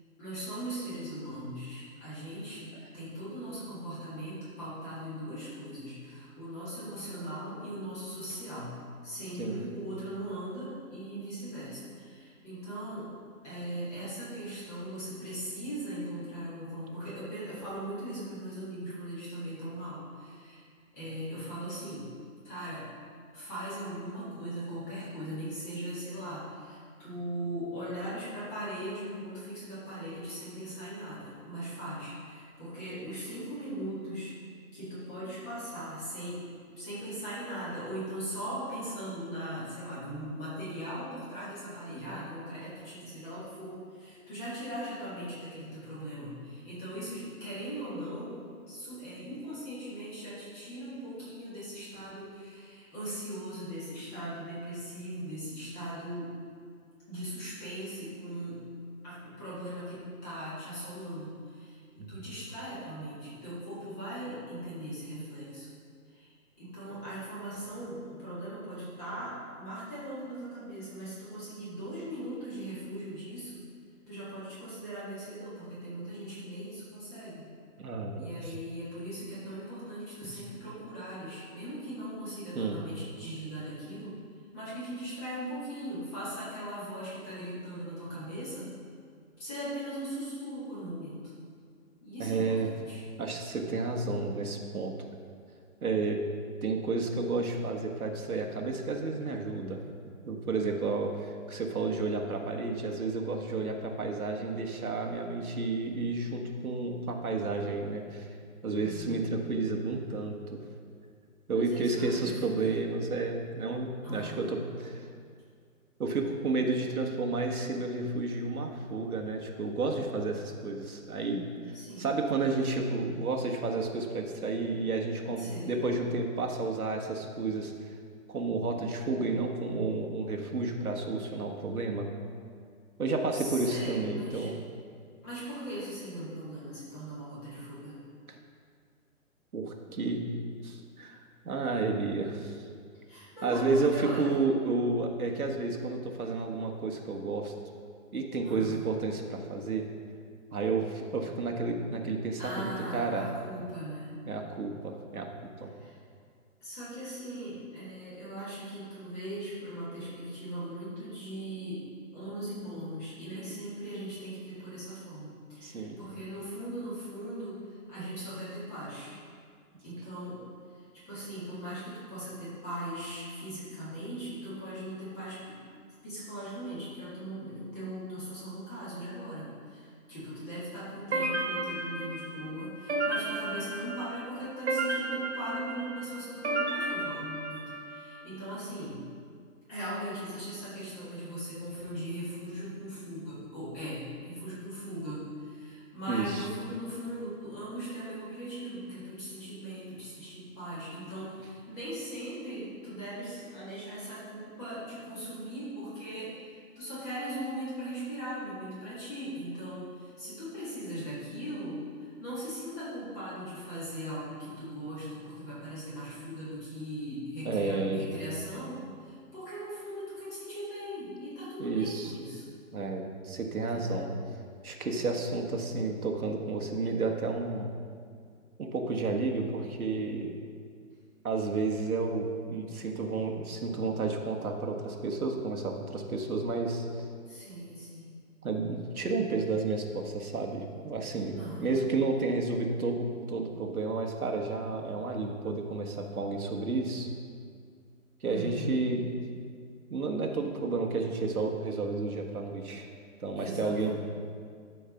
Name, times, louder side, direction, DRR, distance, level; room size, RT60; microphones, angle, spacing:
voice 1, 0.2-8.8 9.0-13.1 13.4-20.6 20.9-22.1 22.4-22.9 23.3-34.4 34.7-36.5 36.8-48.4 48.7-56.3 57.1-58.7 59.0-65.7 66.1-73.7 74.1-77.5 78.2-84.2 84.5-88.7 89.4-91.3 92.0-93.0 108.6-109.3 111.5-112.8 114.0-114.6 121.7-122.1 125.4-125.7 133.3-134.5 135.2-138.0 143.1-144.4 148.4-148.8 152.4-154.2 155.7-156.0 156.6-161.9 162.1-169.1 169.8-170.4 170.7-175.6 176.0-189.0 189.7-222.6 223.7-224.1 237.3-238.1 241.4-241.8 248.3-248.8 253.4-253.9, right 1 dB, 10° left, -10 dB, 1.7 m, -39 dB
voice 2, 77.8-78.5 82.6-82.8 92.2-92.7 93.2-94.9 95.8-96.2 96.6-99.8 100.3-108.3 108.6-110.6 111.5-114.6 114.8-115.1 116.0-121.4 121.7-127.9 128.3-132.1 133.0-134.6 138.3-138.4 139.5-140.3 140.6-142.7 143.4-147.5 148.1-149.9 150.5-153.3 154.3-155.3 155.6-155.7 165.6-166.0 196.1-196.5 217.5-218.0 221.6-222.1 222.7-224.1 224.6-227.7 228.6-230.4 231.2-237.1 238.4-247.1 248.2-249.1 249.9-252.9 253.2-253.9, right 3 dB, 90° right, 1 dB, 1.6 m, -31 dB
sound 1, 181.1-188.0, right 2 dB, 50° right, 1.8 m, -33 dB
12.5 x 4.7 x 5.8 m, 2.2 s
hypercardioid pair, 175°, 42 cm